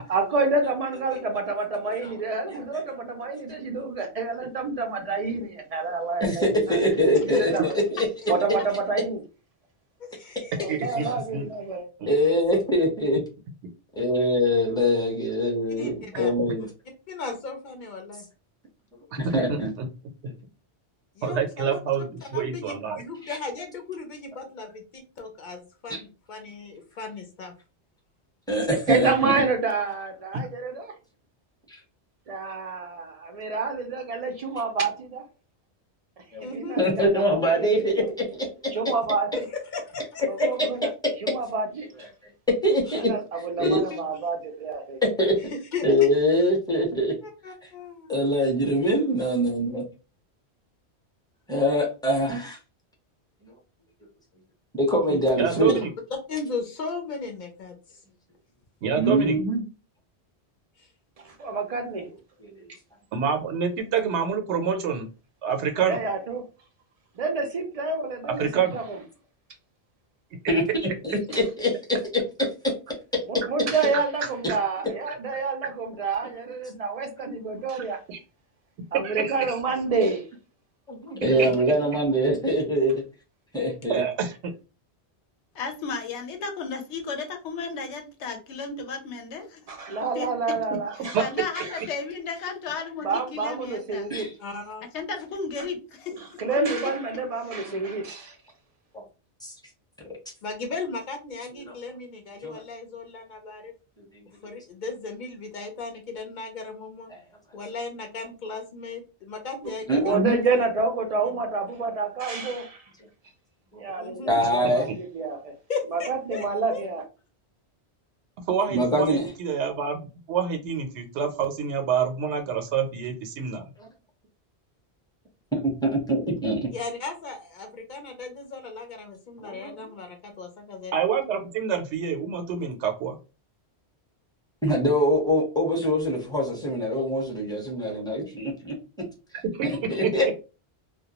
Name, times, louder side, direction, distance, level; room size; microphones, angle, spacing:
voice 1, 0.1-7.8 8.3-9.2 10.6-11.9 28.9-30.9 32.3-35.2 36.5-37.7 38.0-38.1 38.7-39.3 40.3-40.9 41.2-42.1 43.0-45.0 61.2-62.1 65.9-66.4 67.2-68.5 68.7-69.0 73.3-78.0 78.9-80.2 89.7-91.2 91.6-91.8 93.0-94.3 96.4-98.4 110.0-112.8 113.8-115.5 115.9-117.0, right 4 dB, 55° right, 0.4 m, -28 dB
voice 2, 6.2-7.5 7.9-8.1 12.1-13.2 14.0-16.6 19.2-19.7 23.2-23.4 25.9-26.0 28.5-29.4 31.7-31.8 36.3-36.4 36.8-38.0 38.3-38.5 42.6-43.1 43.6-43.8 45.0-45.4 45.8-47.1 48.1-49.8 51.5-52.6 54.7-55.8 59.0-59.6 62.6-62.7 70.5-70.6 71.0-71.7 72.1-72.2 80.9-83.0 83.5-84.0 94.1-94.3 98.9-99.0 99.4-99.5 101.7-101.8 102.4-102.6 109.9-110.4 113.7-113.8 114.3-114.9 118.7-119.3 125.5-126.7 129.4-129.9 134.6-138.7 139.6-140.3, equal, 5° left, 0.7 m, -23 dB
voice 3, 10.0-10.7 15.8-16.3 17.1-18.2 21.1-21.8 22.2-27.5 36.4-36.8 39.3-40.5 43.6-44.0 45.5-46.1 47.2-48.2 55.1-55.2 55.7-55.8 56.3-57.8 60.8-60.9 81.3-81.6 94.4-94.9 97.7-97.8 100.4-103.7 104.4-107.1 107.5-110.7 111.3-111.4 114.0-114.4 115.7-116.8 126.7-131.0, left 4 dB, 50° left, 0.7 m, -36 dB
voice 4, 10.7-11.5 12.0-12.1 19.2-19.9 20.2-20.3 21.2-23.0 30.3-30.4 55.4-55.9 58.8-59.4 63.1-65.1 65.4-66.0 68.3-68.8 70.3-70.5 74.5-74.6 78.1-78.2 79.0-79.4 81.2-81.5 83.9-84.5 91.1-91.2 114.6-115.0 118.5-120.0 120.3-123.7 130.9-133.2 139.5-140.1, right 7 dB, 85° right, 0.9 m, -27 dB
voice 5, 85.5-89.6 90.1-90.3 91.2-94.3 94.9-96.2 96.8-96.9 97.4-97.5, left 4 dB, 85° left, 0.9 m, -34 dB
2.2 x 2.2 x 2.8 m
omnidirectional pair, 1.1 m